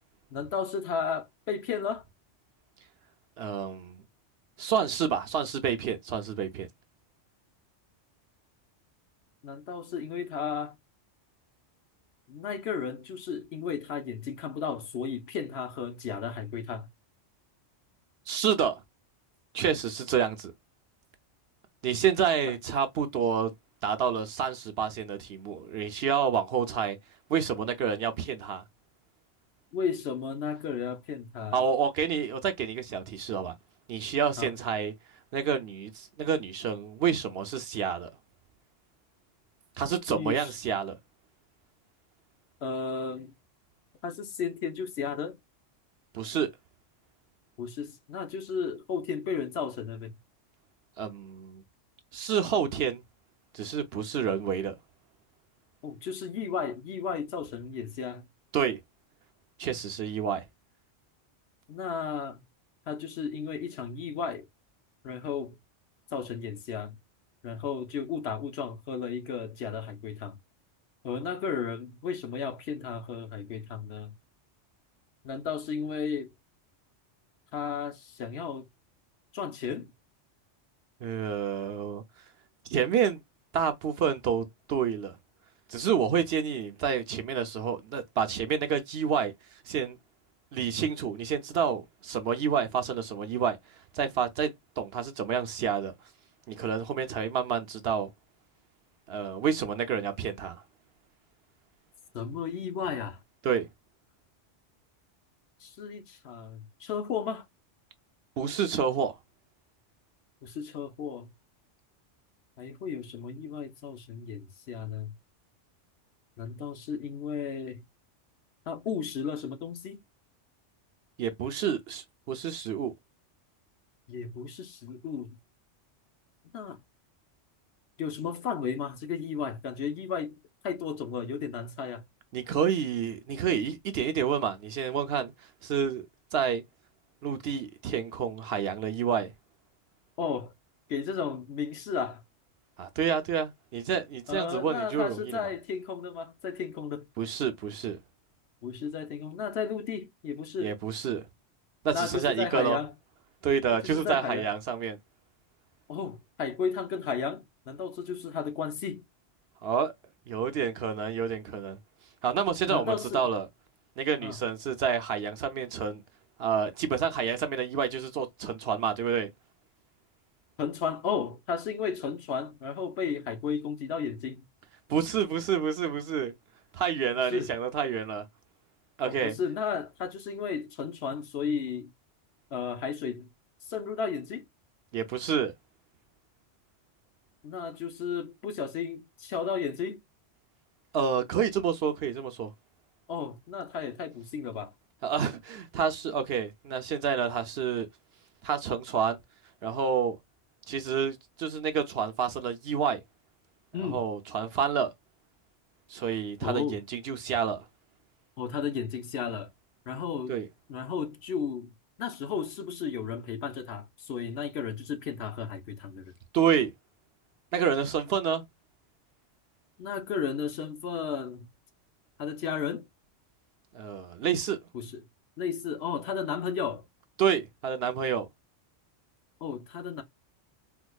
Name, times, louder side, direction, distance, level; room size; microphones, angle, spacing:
voice 1, 0.3-2.0 9.4-10.7 12.3-16.9 29.7-31.6 34.4-34.5 40.1-40.5 42.6-43.3 44.0-45.4 47.6-50.1 55.8-58.2 61.7-62.4 62.9-64.5 65.0-65.6 66.1-66.9 67.4-70.4 71.0-74.1 75.2-76.3 77.5-78.7 79.3-79.9 102.1-103.2 105.6-107.5 110.4-111.3 112.6-115.1 116.4-117.8 118.7-120.0 124.1-125.3 126.5-126.8 128.0-130.4 130.6-132.0 140.2-140.5 140.9-142.2 144.3-147.1 148.6-150.7 151.9-152.9 153.7-154.5 155.9-159.0 162.7-163.2 164.2-164.4 170.6-174.4 177.1-177.5 179.0-181.9 182.5-183.3 183.7-184.4 187.4-190.0 193.1-194.7 203.7-204.0 206.4-206.8 208.4-209.5 209.9-210.3 210.7-211.7 212.0-216.1 219.8-221.5 222.2-222.8 224.7-225.0 225.4-226.8 229.4-230.0, left 6 dB, 65° left, 0.9 m, -34 dB
voice 2, 3.4-4.0 4.6-6.7 18.3-18.8 19.5-20.5 21.8-23.5 23.8-27.0 27.3-28.6 31.5-33.5 33.9-34.9 35.3-38.1 39.8-41.0 46.1-46.5 51.0-51.6 52.1-53.0 53.5-54.7 58.5-58.8 59.6-60.4 81.0-82.0 82.7-83.2 83.5-85.2 85.7-89.3 89.7-90.0 90.5-93.6 93.9-95.9 96.5-98.1 99.1-100.6 103.4-103.7 108.4-109.1 121.2-122.9 132.3-135.3 135.6-136.1 136.3-136.6 137.2-139.3 142.8-145.4 147.2-148.0 150.6-151.3 151.8-152.8 153.4-155.0 159.6-159.9 160.3-161.8 162.2-163.5 164.0-166.0 166.4-169.3 174.9-176.3 176.7-178.2 179.0-179.3 184.9-185.5 190.9-192.5 195.0-197.9 198.4-199.2 199.6-200.2 200.7-203.0 203.9-204.9 205.9-207.7 210.3-210.5 216.3-216.7 217.5-218.4 223.7-224.6 227.2-228.3, right 7 dB, 65° right, 0.8 m, -29 dB
4.6 x 2.2 x 2.2 m
omnidirectional pair, 1.2 m